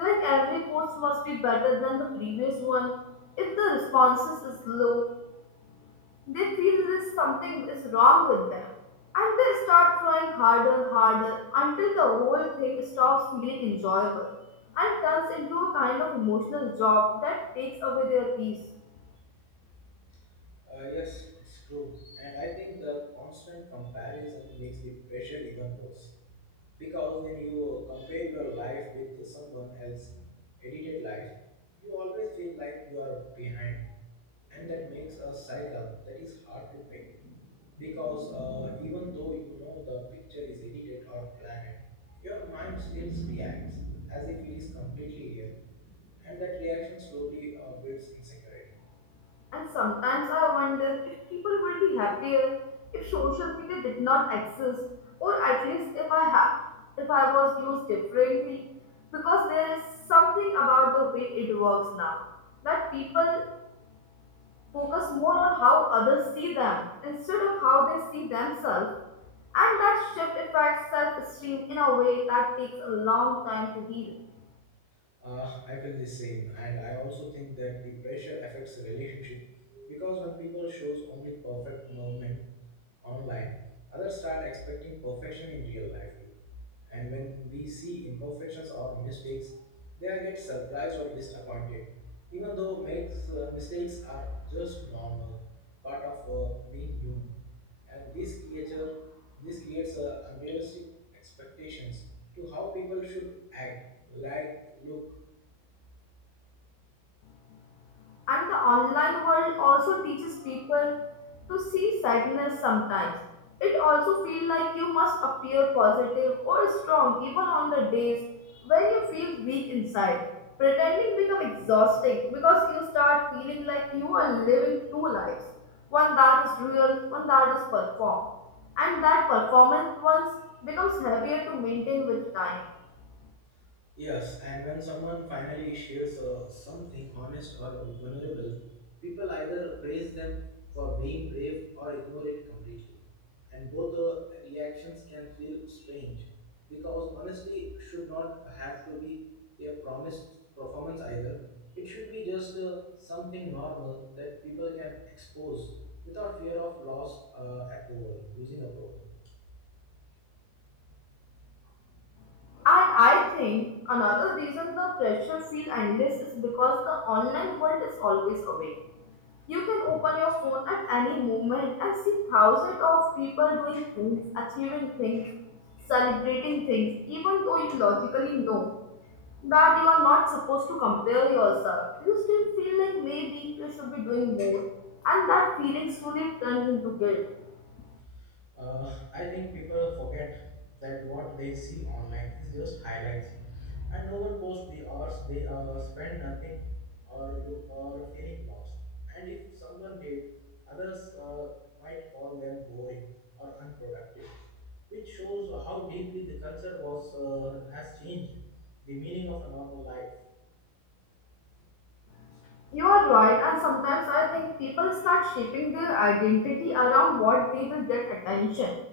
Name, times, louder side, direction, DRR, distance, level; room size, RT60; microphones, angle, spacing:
voice 1, 0.0-2.9 3.4-5.1 6.3-8.7 9.1-14.3 14.8-18.6 49.5-52.6 52.9-54.8 55.2-56.6 57.0-58.6 59.1-59.8 60.1-62.2 62.6-63.5 64.7-68.9 69.5-74.1 108.3-111.0 111.5-113.2 113.6-118.2 118.6-120.2 120.6-125.4 125.9-128.3 128.8-130.4 130.6-132.6 162.6-168.7 169.5-175.3 175.9-178.7 179.4-184.6 185.0-187.2 212.7-218.7, left 3 dB, 85° left, 0 dB, 2.1 m, -25 dB
voice 2, 20.6-26.1 26.8-30.3 30.6-31.3 31.8-33.8 34.5-37.4 37.8-40.0 40.3-41.7 42.2-45.6 46.1-48.6 53.1-53.2 64.8-64.9 75.2-79.4 79.7-82.4 83.0-83.5 83.9-86.1 86.9-89.5 90.0-91.8 92.3-95.3 95.8-97.3 97.9-98.9 99.4-100.8 101.4-102.0 102.4-103.7 104.1-105.0 110.3-110.7 118.4-118.6 121.6-121.7 134.0-138.6 139.0-140.4 140.7-142.8 143.5-146.1 146.7-149.1 149.6-150.2 150.6-151.3 151.7-154.9 155.3-155.7 156.0-159.0 173.7-173.8 175.2-175.3 184.4-184.5 188.5-190.4 190.8-196.7 197.1-198.6 199.1-200.2 200.7-203.1 203.4-204.4 204.9-208.3 208.8-210.1, equal, 80° right, -7 dB, 0.6 m, -37 dB
9.3 x 5.7 x 4.4 m, 0.92 s
omnidirectional pair, 5.6 m